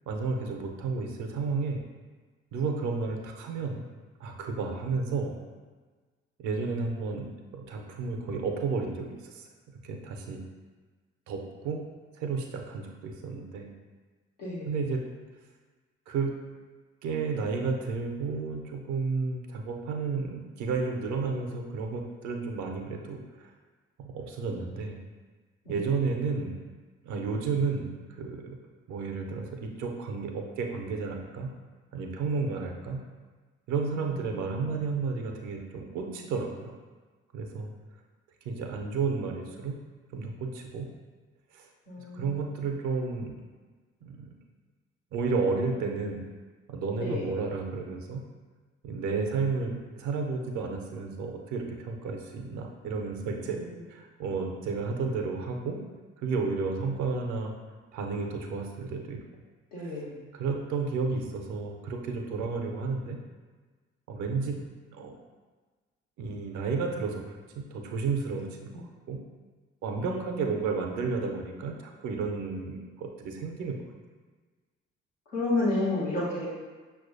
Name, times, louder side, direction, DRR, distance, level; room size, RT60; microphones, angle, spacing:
voice 1, 0.1-1.8 2.5-3.8 4.2-5.3 6.4-9.4 9.8-10.4 11.3-11.8 12.2-13.7 14.7-15.1 16.1-16.4 17.0-23.5 24.0-25.0 25.7-26.7 27.1-28.6 28.9-31.5 31.9-33.1 33.7-36.7 37.3-37.7 38.5-39.7 40.1-40.9 41.5-41.7 42.0-43.3 44.0-44.3 45.1-46.2 46.7-48.2 48.8-53.6 53.9-55.8 56.2-57.5 57.9-59.2 59.8-59.9 60.3-63.2 64.1-64.7 64.9-65.1 66.2-69.2 69.8-73.8, right 4 dB, 55° right, 3 dB, 0.6 m, -32 dB
voice 2, 14.4-14.7 25.6-25.8 41.9-42.3 47.0-47.3 59.7-60.2 70.0-70.4 75.3-76.5, left 2 dB, 90° left, -8 dB, 1.0 m, -30 dB
5.9 x 2.3 x 2.5 m, 1.4 s
figure-of-eight pair, 45°, 36 cm